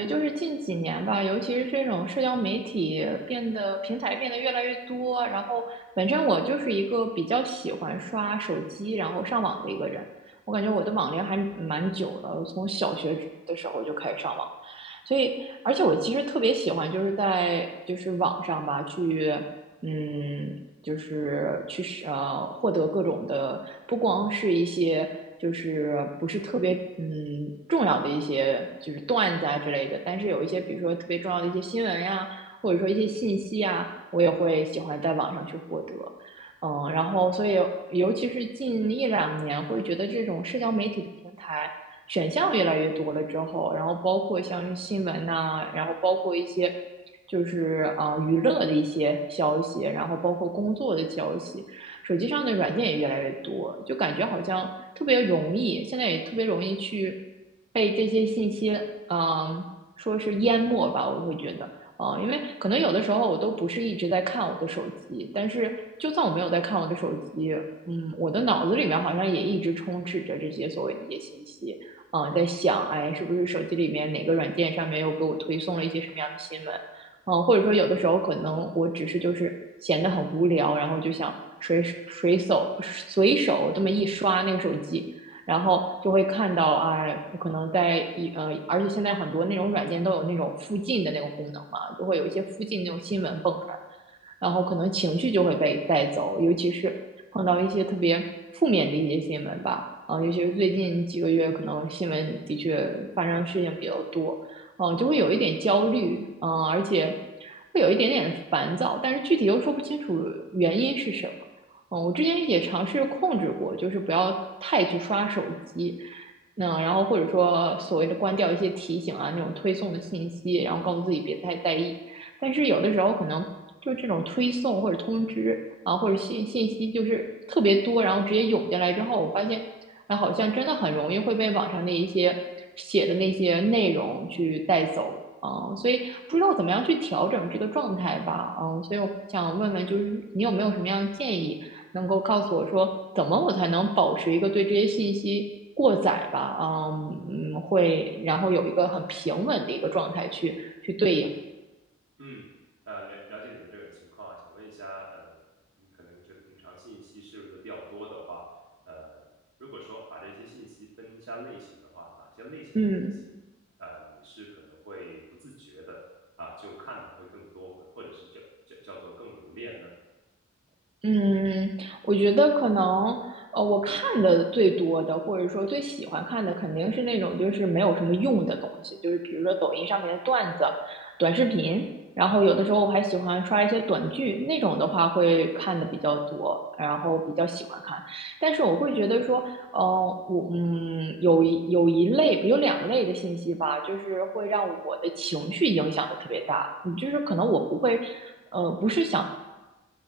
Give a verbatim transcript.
也就是近几年吧，尤其是这种社交媒体变得平台变得越来越多，然后本身我就是一个比较喜欢刷手机，然后上网的一个人。我感觉我的网龄还蛮久的，我从小学的时候就开始上网，所以而且我其实特别喜欢就是在就是网上吧去嗯就是去呃获得各种的，不光是一些就是不是特别嗯重要的一些就是段子啊之类的，但是有一些比如说特别重要的一些新闻呀，或者说一些信息啊，我也会喜欢在网上去获得。嗯，然后所以尤其是近一两年，会觉得这种社交媒体的平台选项越来越多了之后，然后包括像是新闻呐、然后包括一些就是呃娱乐的一些消息，然后包括工作的消息，手机上的软件也越来越多，就感觉好像特别容易，现在也特别容易去被这些信息，嗯，说是淹没吧，我会觉得。啊，因为可能有的时候我都不是一直在看我的手机，但是就算我没有在看我的手机，嗯，我的脑子里面好像也一直充斥着这些所谓的一些信息，啊，在想，哎，是不是手机里面哪个软件上面又给我推送了一些什么样的新闻，啊，或者说有的时候可能我只是就是闲得很无聊，然后就想随随手随手这么一刷那个手机，然后就会看到，哎，可能在一呃，而且现在很多那种软件都有那种附近的那种功能嘛，就会有一些附近那种新闻蹦出来，然后可能情绪就会被带走，尤其是碰到一些特别负面的一些新闻吧，啊，尤其是最近几个月，可能新闻的确发生的事情比较多，啊，就会有一点焦虑，啊，而且会有一点点烦躁，但是具体又说不清楚原因是什么。嗯，我之前也尝试控制过，就是不要太去刷手机，那然后或者说所谓的关掉一些提醒啊那种推送的信息，然后告诉自己别太在意。但是有的时候可能就是这种推送或者通知啊或者信信息就是特别多，然后直接涌进来之后，我发现啊好像真的很容易会被网上的一些写的那些内容去带走。嗯，所以不知道怎么样去调整这个状态吧，嗯，所以我想问问，就是你有没有什么样的建议，能够告诉我说，怎么我才能保持一个对这些信息过载吧，嗯嗯，会然后有一个很平稳的一个状态去去对应。嗯，呃，了了解你的这个情况啊，想问一下，呃，你可能觉得平常信息摄入的比较多的话，呃，如果说把这些信息分一下类型的话，哪些类型的信嗯息，呃，你是可能会不自觉的啊就看的会更多，或或者是叫叫叫做更熟练呢？嗯，我觉得可能，呃，我看的最多的，或者说最喜欢看的，肯定是那种就是没有什么用的东西，就是比如说抖音上面的段子、短视频，然后有的时候我还喜欢刷一些短剧，那种的话会看的比较多，然后比较喜欢看。但是我会觉得说，呃，我嗯，有一有一类有两类的信息吧，就是会让我的情绪影响的特别大，嗯就是可能我不会，呃，不是想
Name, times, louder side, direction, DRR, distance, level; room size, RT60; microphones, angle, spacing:
voice 1, 0.0-10.0 10.5-19.4 19.8-20.5 20.8-25.1 25.4-33.9 34.1-41.7 42.1-46.7 47.3-54.7 55.0-57.1 57.7-58.8 59.1-59.7 60.0-79.5 79.8-81.3 81.6-93.8 94.3-96.9 97.3-98.2 98.5-99.8 100.1-107.1 107.4-111.3 111.9-114.4 114.6-116.3 116.6-123.5 123.8-125.6 125.9-129.6 130.1-132.4 132.8-135.2 135.4-145.4 145.8-151.3 162.7-163.1 171.0-181.9 182.2-199.2, right 3 dB, 30° right, 7 dB, 0.4 m, -26 dB
voice 2, 152.9-155.4 155.8-158.4 158.9-159.2 159.6-162.7 163.0-163.3 163.8-166.0 166.4-169.9, right 2 dB, 90° right, -4 dB, 0.9 m, -44 dB
9.1 x 3.3 x 3.6 m, 1.1 s
head